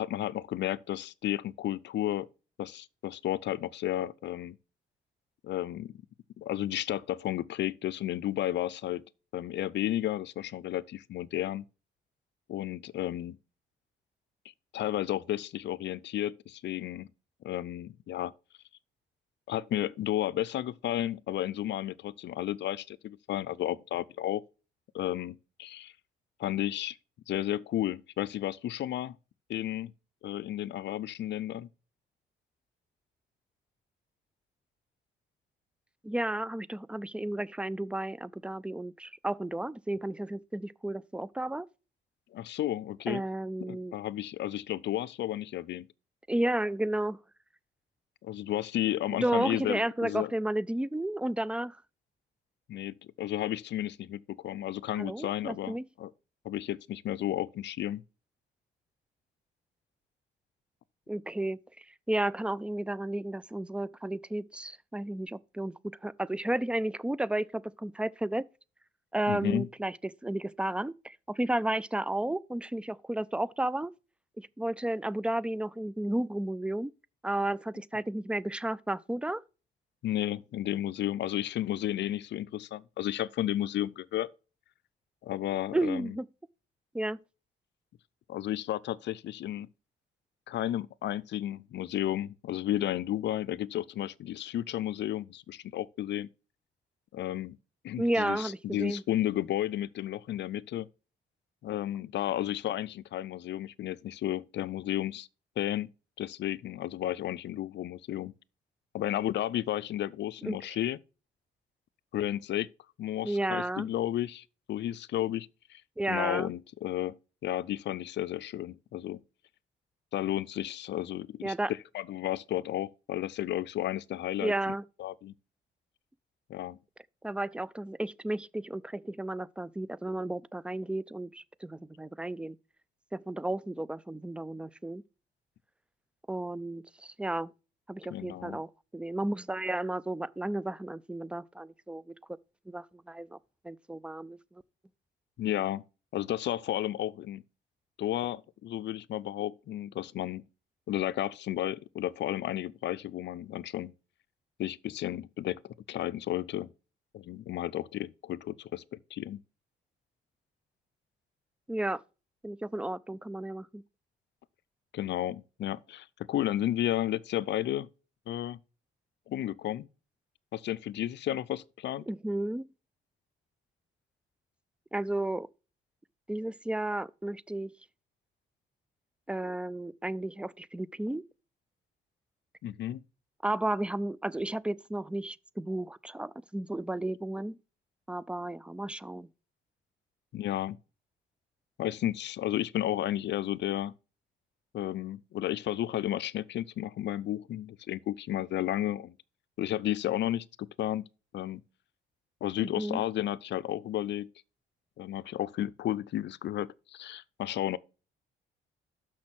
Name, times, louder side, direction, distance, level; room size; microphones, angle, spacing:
voice 1, 0.0-2.3 2.6-4.6 5.4-5.9 6.4-9.0 9.3-11.6 12.5-13.4 14.7-17.1 17.4-18.3 19.5-24.4 24.9-25.9 26.4-27.0 27.3-29.2 29.5-29.9 30.2-31.7 42.3-43.2 43.7-45.9 48.2-50.3 52.7-56.1 56.4-58.0 69.3-69.7 80.0-84.3 85.2-86.1 88.3-89.7 90.5-96.3 97.1-97.6 97.8-100.9 101.6-105.3 105.6-105.9 106.2-108.3 108.9-111.0 112.1-112.7 113.0-115.8 116.1-117.2 117.4-119.2 120.1-121.5 121.9-125.3 126.5-126.8 138.1-138.6 145.4-145.8 146.1-147.4 148.0-150.4 150.9-153.9 154.6-156.7 157.1-159.4 164.9-167.9 168.3-168.6 169.3-169.9 170.5-172.0 182.6-183.0 190.3-190.8 191.8-193.9 194.7-199.2 199.6-201.0 201.3-201.6 202.4-204.3 205.0-207.8, left 12 dB, 60° left, 0.5 m, -33 dB
voice 2, 36.0-41.7 43.1-44.0 46.3-47.2 49.1-51.8 54.9-55.8 61.1-68.4 69.1-73.9 74.4-76.9 77.2-79.4 85.7-86.3 86.9-87.2 98.0-99.0 110.4-110.8 113.2-113.9 116.0-116.5 121.4-121.7 124.4-124.8 127.2-132.6 133.1-135.0 136.3-137.5 137.9-142.1 142.7-143.4 143.6-144.6 161.7-162.0 162.4-163.8 172.1-172.7 174.9-175.5 176.3-177.7 179.3-181.2 183.4-187.6 188.1-189.3 202.6-203.0, right 1 dB, 5° right, 0.3 m, -33 dB
6.2 x 6.1 x 6.0 m
cardioid pair, 90°, 20 cm